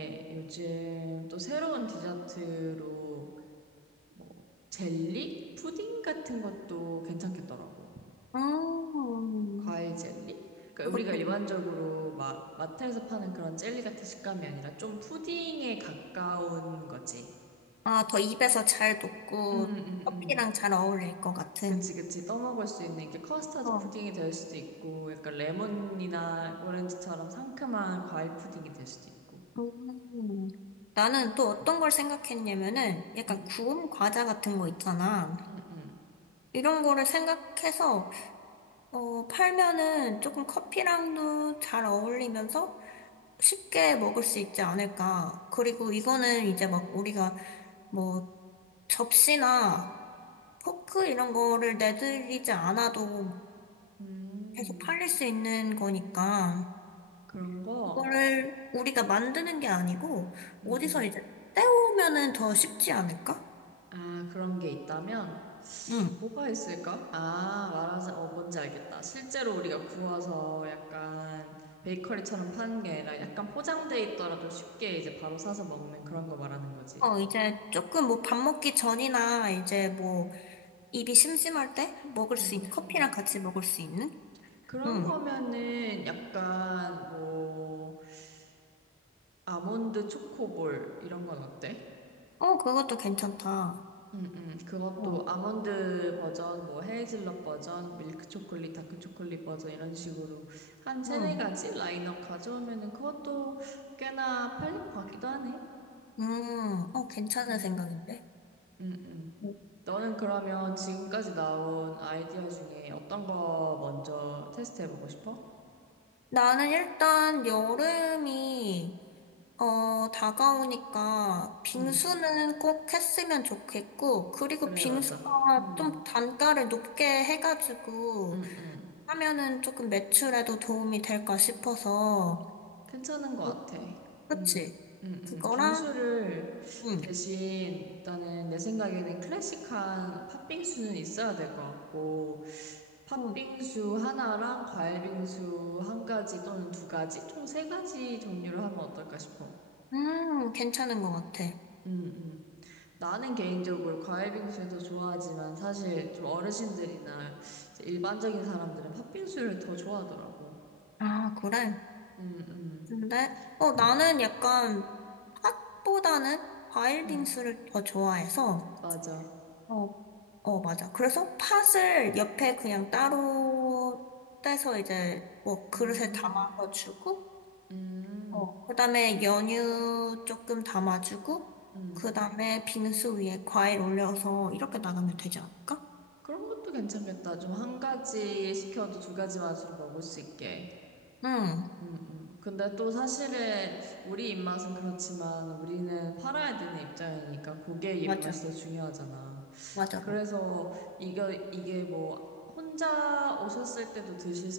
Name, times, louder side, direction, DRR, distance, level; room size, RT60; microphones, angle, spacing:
voice 1, 0.0-3.3 4.2-4.3 4.7-7.9 9.6-10.4 10.8-17.3 19.5-20.4 21.7-29.0 29.3-29.4 33.3-33.5 35.5-35.9 54.0-54.9 57.3-58.0 60.6-61.1 63.9-65.4 65.6-71.5 71.8-77.0 80.2-80.3 82.4-83.0 84.7-88.4 89.5-91.8 94.1-105.6 107.5-107.7 108.8-109.3 109.9-115.4 121.7-122.0 124.6-125.2 125.6-126.0 128.3-128.9 132.9-133.9 134.3-134.7 135.0-149.5 151.8-160.5 162.2-162.9 163.8-163.9 167.0-167.2 168.8-169.3 175.7-176.5 177.7-178.5 181.7-182.0 186.2-190.7 191.8-199.8 200.1-202.2 202.6-204.5, right 2 dB, 60° right, 6 dB, 1.0 m, -36 dB
voice 2, 8.3-9.8 10.9-11.2 17.9-19.7 20.3-21.9 23.6-23.9 29.6-30.5 31.0-35.4 36.5-38.3 38.9-43.0 43.4-47.7 47.9-48.3 48.9-49.9 50.6-53.4 54.6-56.7 58.0-61.2 61.6-63.4 65.9-66.2 77.0-80.6 80.9-84.1 84.8-85.1 92.4-93.8 95.0-95.2 101.1-101.4 106.2-108.2 109.4-109.6 116.3-119.0 119.6-128.6 129.1-132.4 133.4-133.5 133.8-133.9 134.3-134.8 135.3-135.9 136.8-137.1 143.2-143.4 149.9-151.6 161.0-161.8 162.9-164.9 165.4-168.7 169.7-169.9 170.4-174.0 174.4-177.2 178.3-181.4 182.0-185.8 191.2-191.7 198.1-198.4 199.8-200.1, left 7 dB, 50° left, 16 dB, 0.3 m, -29 dB
17.5 x 7.4 x 7.9 m, 2.4 s
head